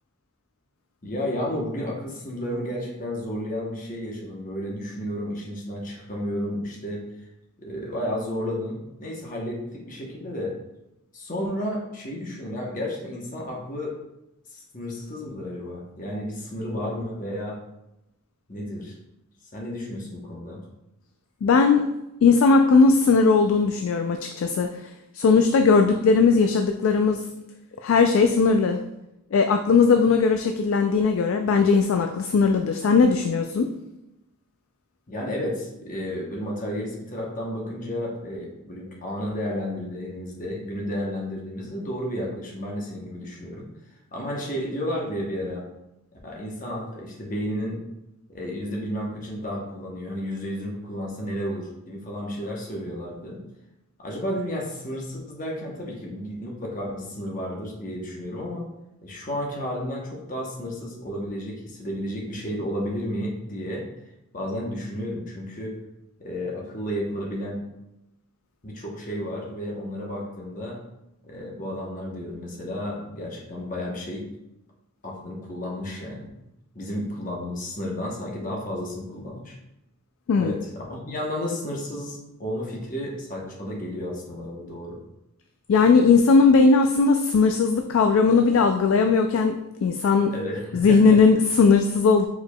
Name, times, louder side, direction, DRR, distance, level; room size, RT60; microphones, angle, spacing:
voice 1, 1.0-7.0 7.6-10.5 11.1-14.0 14.5-17.6 18.5-19.0 19.5-20.6 35.1-43.6 44.1-45.7 46.2-47.9 48.3-53.4 54.0-58.7 59.0-63.9 64.3-65.8 66.2-67.6 68.6-70.8 71.2-74.3 75.0-76.3 76.7-79.5 80.4-85.0 90.3-91.2, equal, 40° left, -2 dB, 0.9 m, -32 dB
voice 2, 21.4-21.9 22.2-24.7 25.1-27.3 27.8-28.8 29.3-33.7 80.3-80.5 85.7-90.3 90.7-92.3, left 4 dB, 70° left, 6 dB, 0.3 m, -18 dB
4.8 x 4.5 x 2.2 m, 0.89 s
head